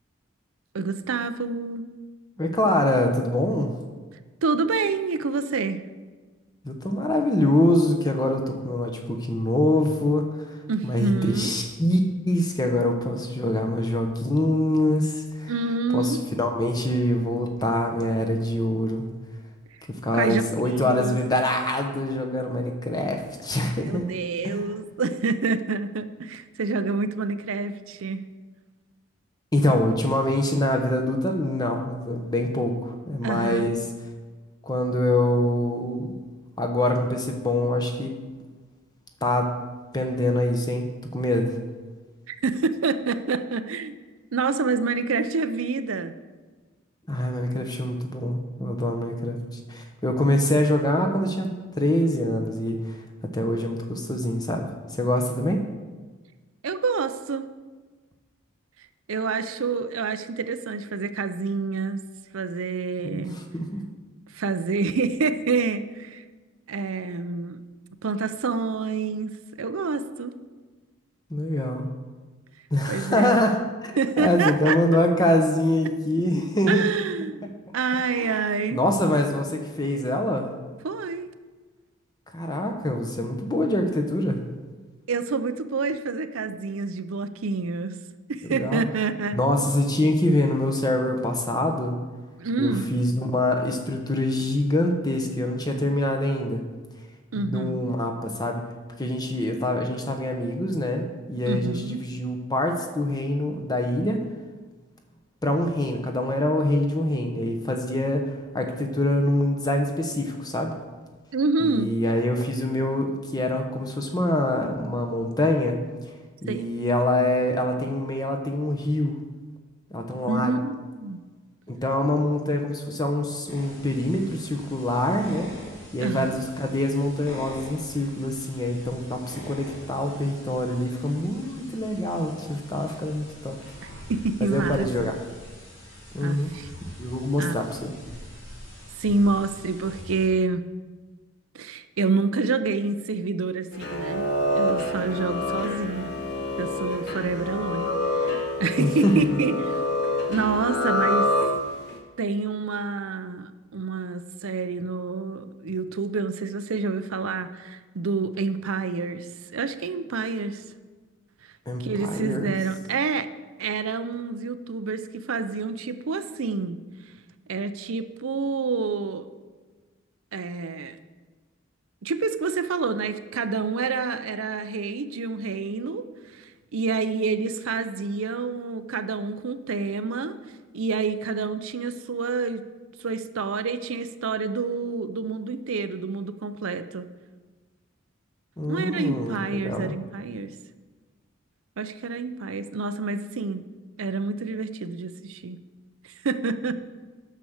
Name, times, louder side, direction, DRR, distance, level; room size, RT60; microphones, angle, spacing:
voice 1, 0.7-1.9 4.4-5.8 10.7-11.6 15.5-16.2 20.1-21.2 23.8-28.3 33.2-33.7 42.3-44.0 44.3-46.1 56.6-57.5 59.1-62.0 62.3-63.4 64.3-66.2 66.7-67.6 68.0-70.4 72.9-73.4 74.0-74.8 76.7-77.5 77.7-78.8 80.8-81.3 85.1-88.0 88.3-89.4 92.4-92.9 97.3-97.8 101.5-102.0 111.3-111.9 116.5-116.7 120.3-121.2 126.0-126.4 133.8-135.1 136.2-136.7 137.4-137.6 139.0-140.6 141.5-144.3 144.5-146.1 146.6-151.3 152.2-160.6 161.8-163.3 163.6-166.8 167.5-169.3 170.3-171.0 172.0-180.4 180.7-182.6 183.0-187.1 188.7-190.5 191.8-193.6 194.0-195.6 196.0-196.7, right 4 dB, 80° right, 11 dB, 0.5 m, -27 dB
voice 2, 2.4-3.7 6.6-10.6 10.8-15.5 15.9-19.1 19.9-24.1 24.5-24.6 29.5-33.8 34.6-36.1 36.6-38.2 39.2-39.5 39.9-41.6 47.1-51.5 51.8-53.0 53.3-54.7 55.0-55.6 63.0-63.8 71.3-71.9 72.7-76.9 78.2-78.4 78.7-80.5 82.3-84.4 88.4-88.9 89.3-92.0 92.6-96.6 97.3-98.6 99.0-104.2 105.4-110.8 111.6-115.8 116.4-119.2 119.9-120.6 121.7-125.5 125.9-133.6 134.4-135.2 136.1-136.5 137.0-137.9 148.8-149.2 161.7-162.5 188.6-190.0, left 1 dB, 20° left, 4 dB, 1.0 m, -25 dB
sound 1, 123.5-140.3, left 1 dB, 80° left, 3.0 m, -44 dB
sound 2, 143.7-151.9, left 1 dB, 50° left, 1.4 m, -27 dB
9.2 x 6.7 x 6.4 m, 1.4 s
head